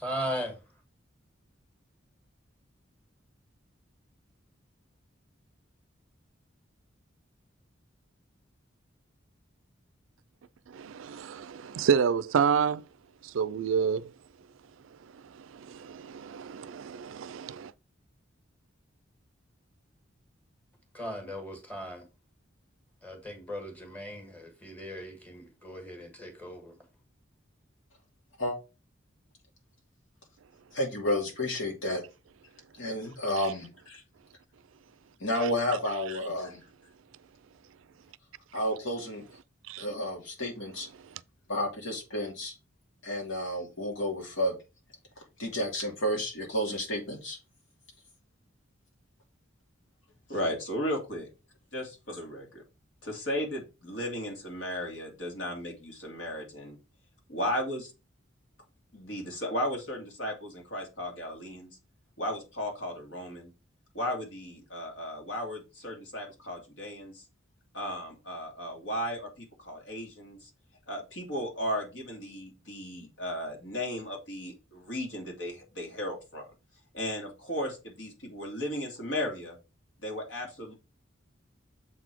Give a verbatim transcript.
はい。Said that was time, so we uh. God, that was time. I think Brother Jermaine, if he's there, he can go ahead and take over. Thank you, brothers. Appreciate that. And um, now we'll have our um, our closing uh, statements by our participants, and uh, we'll go with uh, D. Jackson first. Your closing statements. Right. So real quick, just for the record, to say that living in Samaria does not make you Samaritan, why was the why were certain disciples in Christ called Galileans? Why was Paul called a Roman? Why were the uh, uh, why were certain disciples called Judeans? Um, uh, uh, why are people called Asians? Uh, people are given the the uh, name of the region that they they herald from, and of course, if these people were living in Samaria, they were absolutely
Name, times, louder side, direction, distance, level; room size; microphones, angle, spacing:
voice 1, 0.0-0.5 20.9-22.0 23.0-26.8, equal, 10° left, 1.8 m, -38 dB
voice 2, 10.7-12.8 13.2-14.1 15.4-17.7 39.7-39.9, right 7 dB, 80° right, 0.4 m, -29 dB
voice 3, 30.7-32.0 32.8-34.0 35.2-36.6 38.5-39.2 39.8-40.9 41.5-42.5 43.0-44.5 45.4-47.4, left 1 dB, 85° left, 2.5 m, -31 dB
voice 4, 50.3-51.3 51.7-52.6 53.0-56.8 57.3-57.9 58.9-61.7 62.2-63.5 63.9-67.2 67.7-70.5 70.9-76.5 76.9-79.6 80.0-80.7, equal, 65° left, 2.4 m, -35 dB
7.2 x 4.1 x 4.6 m
head